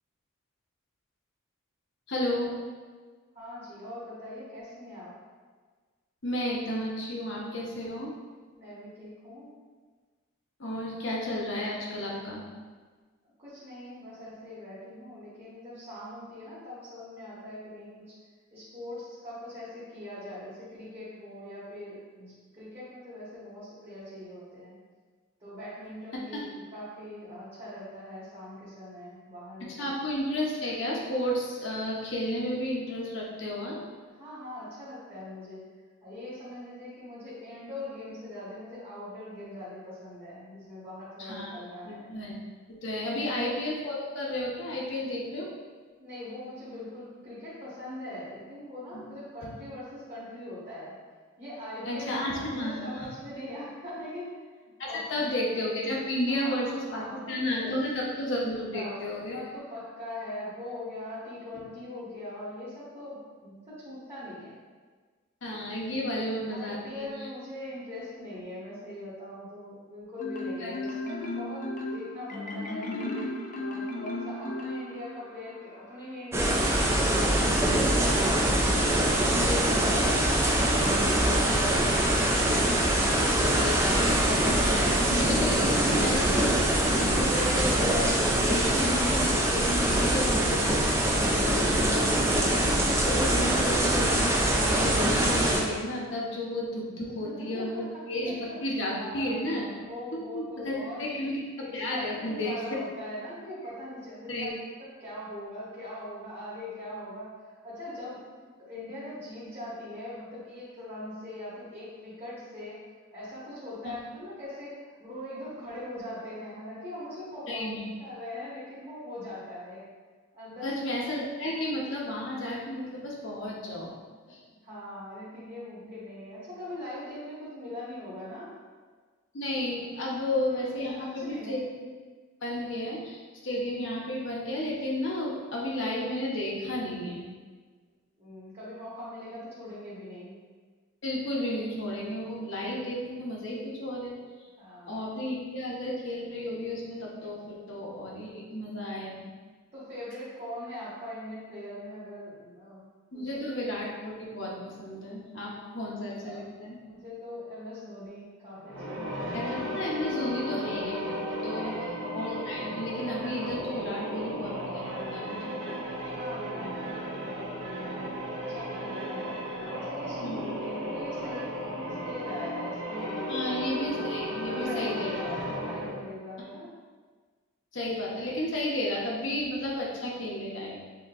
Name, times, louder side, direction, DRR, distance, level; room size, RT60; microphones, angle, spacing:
voice 1, 2.1-2.6 6.2-8.1 10.6-12.4 26.3-26.4 29.8-33.8 41.2-41.5 41.8-42.3 42.7-45.5 48.9-49.0 51.8-53.1 54.8-59.4 65.4-67.3 70.6-70.8 79.2-79.8 83.4-99.7 100.3-101.4 101.7-102.6 104.3-104.5 113.8-113.9 117.5-117.9 120.6-123.9 124.3-124.4 129.3-131.9 132.4-137.3 141.0-144.5 144.9-149.3 153.1-156.8 159.3-161.8 162.1-165.6 170.2-170.5 173.3-175.2 177.7-180.8, left 1 dB, 60° left, -3 dB, 0.9 m, -33 dB
voice 2, 3.3-5.1 8.6-9.5 13.4-18.0 18.5-24.8 25.4-26.5 26.7-29.9 34.1-35.6 36.0-42.1 46.0-50.9 51.4-54.4 54.9-55.4 56.4-57.8 58.7-59.0 59.3-64.6 66.5-71.6 71.9-73.1 73.6-78.4 79.0-82.2 97.0-97.8 98.3-98.6 98.9-101.2 101.6-104.5 104.8-112.8 113.1-117.6 118.0-119.8 120.3-120.7 121.6-121.8 124.6-128.5 130.5-130.6 130.8-131.6 138.2-140.3 144.6-145.0 149.7-152.9 153.1-153.2 156.2-156.4 156.8-159.4 161.5-162.0 166.1-173.5 174.4-176.7, left 1 dB, 30° right, -12 dB, 1.5 m, -41 dB
Marimba xylophone, 70.2-75.4, left 2 dB, 35° left, 0.5 m, -34 dB
sound 1, 76.3-95.6, right 1 dB, 10° right, 0.4 m, -24 dB
Low Mens Choir Chop and Reversed, 158.6-176.1, equal, 60° right, 1.0 m, -35 dB
6.7 x 2.9 x 2.5 m, 1.5 s
head